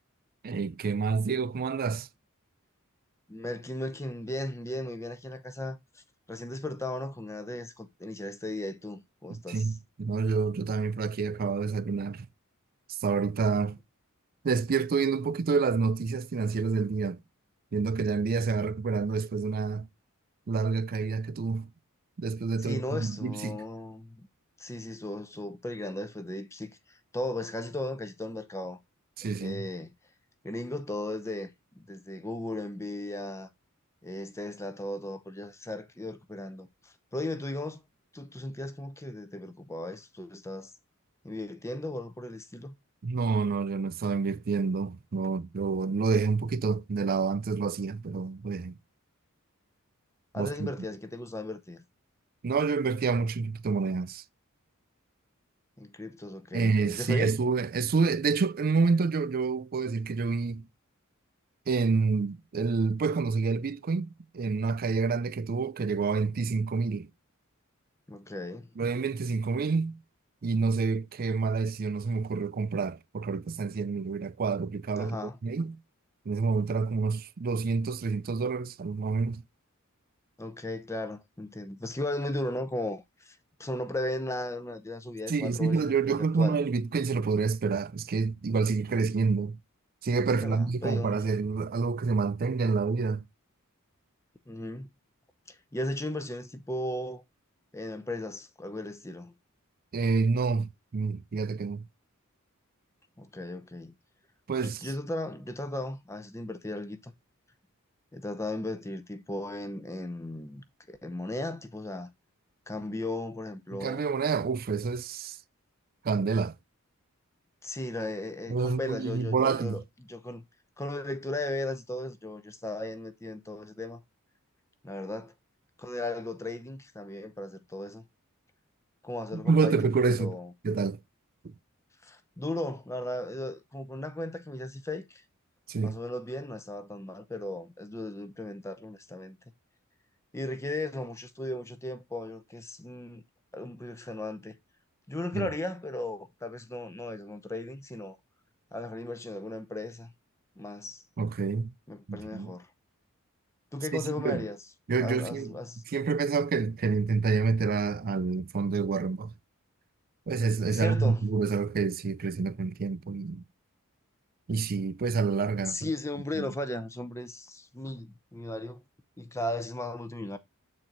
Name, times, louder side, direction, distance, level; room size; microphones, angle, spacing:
voice 1, 0.4-2.1 9.3-12.3 12.9-13.8 14.4-17.2 17.7-19.9 20.5-21.7 22.2-23.6 29.2-29.7 43.0-48.8 50.4-50.7 52.4-54.2 56.5-60.7 61.7-67.1 68.8-70.0 70.4-75.2 75.4-75.8 76.3-79.4 85.3-89.6 90.0-93.2 99.9-101.9 104.5-104.9 113.7-115.4 116.0-116.5 118.5-119.8 129.3-130.4 130.6-131.0 135.7-136.0 145.3-145.5 151.2-151.7 152.1-152.5 153.9-154.4 154.9-155.5 155.9-159.3 160.3-163.4 164.5-165.9 166.3-166.5, right 4 dB, 45° right, 0.4 m, -28 dB
voice 2, 3.3-6.0 6.3-9.7 22.6-24.3 24.6-28.8 29.4-29.9 30.4-31.5 31.8-33.5 34.0-37.8 38.1-40.7 41.2-42.7 50.3-51.8 55.8-57.4 68.1-68.7 74.9-75.4 80.4-86.6 90.3-91.2 94.5-94.9 95.5-97.2 97.7-99.3 103.2-103.9 104.6-107.1 108.1-112.1 112.7-114.0 117.6-119.8 120.1-120.4 120.8-124.0 124.8-125.3 125.8-128.0 129.0-129.7 130.2-130.5 132.0-135.2 135.8-139.4 140.3-143.2 143.5-144.5 145.1-148.2 148.7-150.1 150.6-151.0 151.9-152.7 153.7-154.6 155.0-155.8 160.7-161.2 165.7-168.8 169.2-170.4, left 1 dB, 15° left, 0.7 m, -36 dB
7.7 x 4.4 x 3.8 m
head